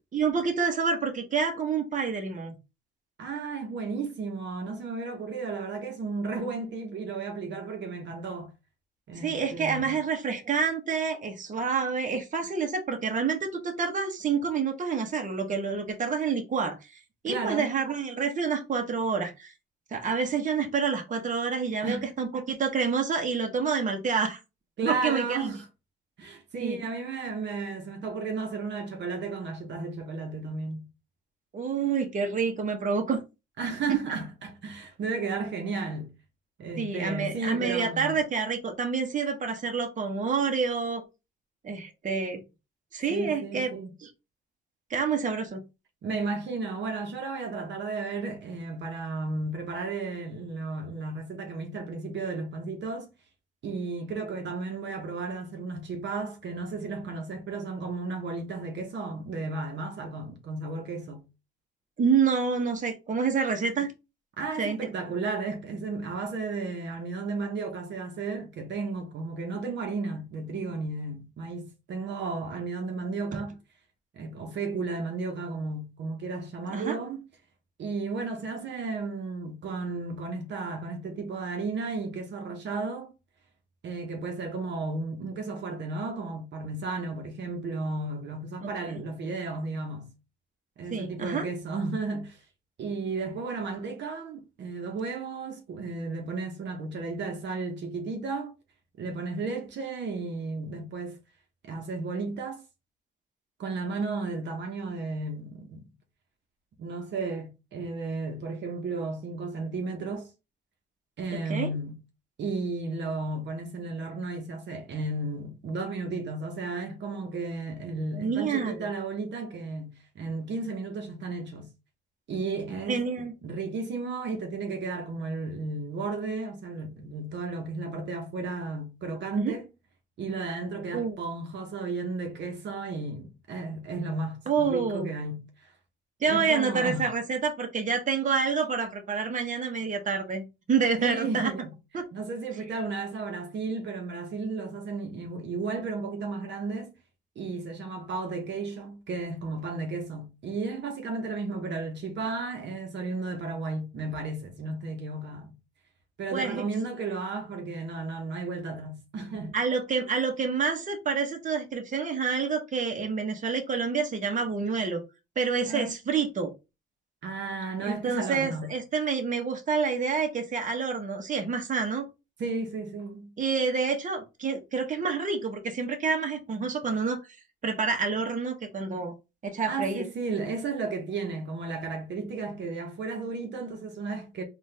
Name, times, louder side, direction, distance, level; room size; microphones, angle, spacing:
voice 1, 0.1-2.6 9.1-16.9 17.2-19.5 19.9-24.4 24.8-25.5 26.5-26.8 31.5-33.2 33.9-34.0 36.8-41.0 41.6-42.4 42.9-43.7 44.0-44.1 44.9-45.6 62.0-63.9 64.6-64.9 73.3-73.4 76.7-77.0 88.6-89.0 90.9-91.5 111.5-111.7 118.1-118.9 122.9-123.3 129.4-129.5 130.9-131.2 134.5-135.1 136.2-141.5 141.9-142.1 156.3-156.7 159.5-165.0 165.4-166.5 167.8-172.1 173.4-177.2 177.6-179.1 179.4-180.0, right 5 dB, 40° right, 1.0 m, -28 dB
voice 2, 3.2-8.5 9.1-10.0 17.3-17.7 21.8-22.1 24.8-25.7 26.2-30.8 33.6-36.1 36.6-38.1 43.1-43.9 46.0-53.1 53.6-61.2 64.4-73.6 74.1-77.2 77.8-83.1 83.8-90.1 90.8-92.4 92.8-98.5 99.0-101.2 101.6-102.6 103.6-105.8 106.8-110.3 111.2-111.9 112.4-121.7 122.3-129.7 130.2-135.7 136.3-137.1 141.0-141.7 142.1-146.9 147.4-155.6 156.2-159.5 165.6-166.0 167.2-168.7 172.4-173.3 179.7-184.4, right 3 dB, 65° right, 1.0 m, -33 dB
3.9 x 2.5 x 3.3 m
cardioid pair, 90°, 20 cm